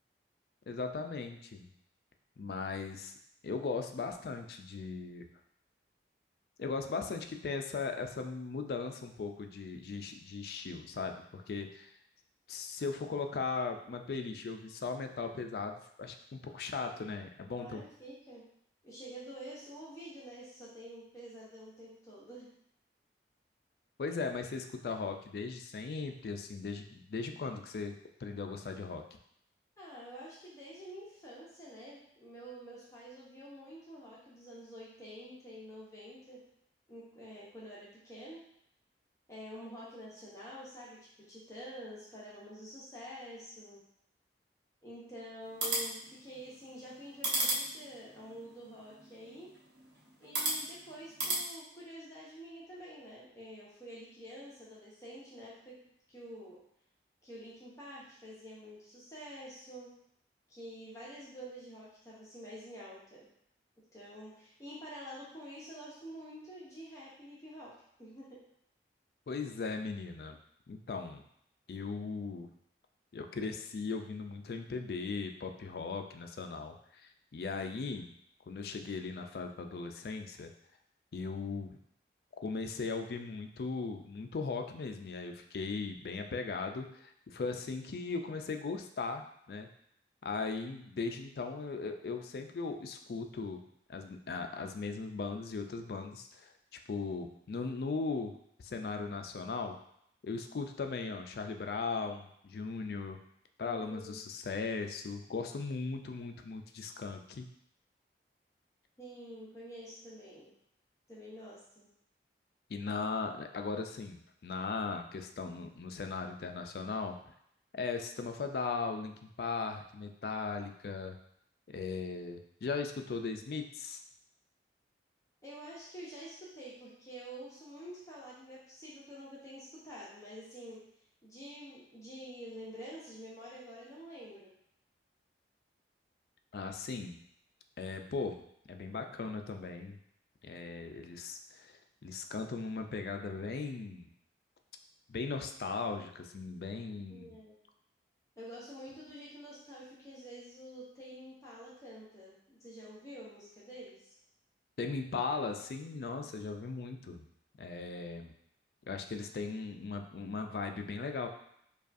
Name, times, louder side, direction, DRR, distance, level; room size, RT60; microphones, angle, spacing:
voice 1, 0.7-1.7 2.4-3.1 3.4-5.3 6.6-11.9 12.5-17.8 24.0-28.0 28.2-29.0 69.3-70.4 70.7-71.2 71.7-72.5 73.1-78.1 78.5-80.5 81.1-81.8 82.4-89.7 90.2-93.6 93.9-96.5 96.9-99.8 100.2-103.2 103.6-107.5 112.7-117.2 117.7-121.2 121.7-124.0 136.5-137.2 137.8-138.4 138.7-140.0 140.4-144.1 145.1-147.3 154.8-157.2 157.6-158.3 158.9-161.3, left 4 dB, 60° left, 5 dB, 0.3 m, -38 dB
voice 2, 17.6-18.4 18.8-22.5 29.8-36.4 36.9-38.4 39.3-43.8 44.8-49.5 50.2-55.8 56.1-56.6 57.2-59.9 60.5-63.3 63.9-67.7 68.0-68.4 103.6-104.2 109.0-110.5 111.1-111.9 125.4-130.8 131.2-134.5 147.1-147.6 148.4-154.2, equal, 20° left, -7 dB, 0.7 m, -48 dB
sound 1, 45.4-51.4, right 1 dB, 80° right, 1.0 m, -37 dB
4.8 x 2.3 x 2.5 m, 0.70 s
head